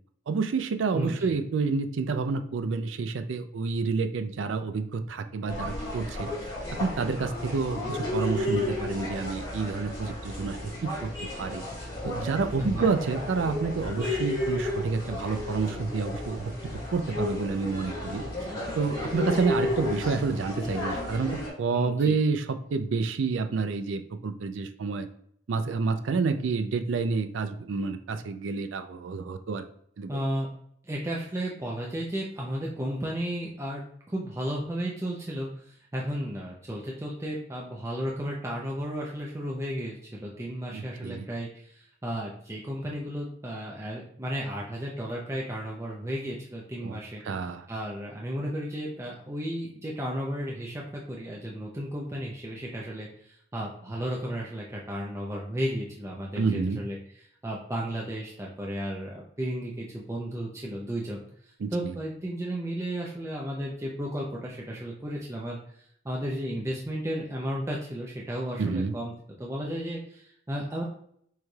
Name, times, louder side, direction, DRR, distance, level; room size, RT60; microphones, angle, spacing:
voice 1, 0.3-6.5 6.8-11.1 11.4-11.6 12.0-16.5 16.9-18.2 18.7-25.1 25.5-29.6 30.0-30.2 40.7-41.3 46.8-47.0 47.2-47.7 56.4-56.8 61.6-61.9 68.6-68.9, right 4 dB, 85° right, 9 dB, 0.4 m, -29 dB
voice 2, 0.9-1.3 12.6-12.9 21.7-22.2 30.1-30.5 30.8-33.8 34.1-47.2 47.7-69.1 69.4-70.8, equal, 15° right, -3 dB, 0.5 m, -34 dB
sound 1, 5.5-21.5, left 1 dB, 20° left, 1.6 m, -33 dB
6.3 x 3.2 x 2.3 m, 0.68 s
head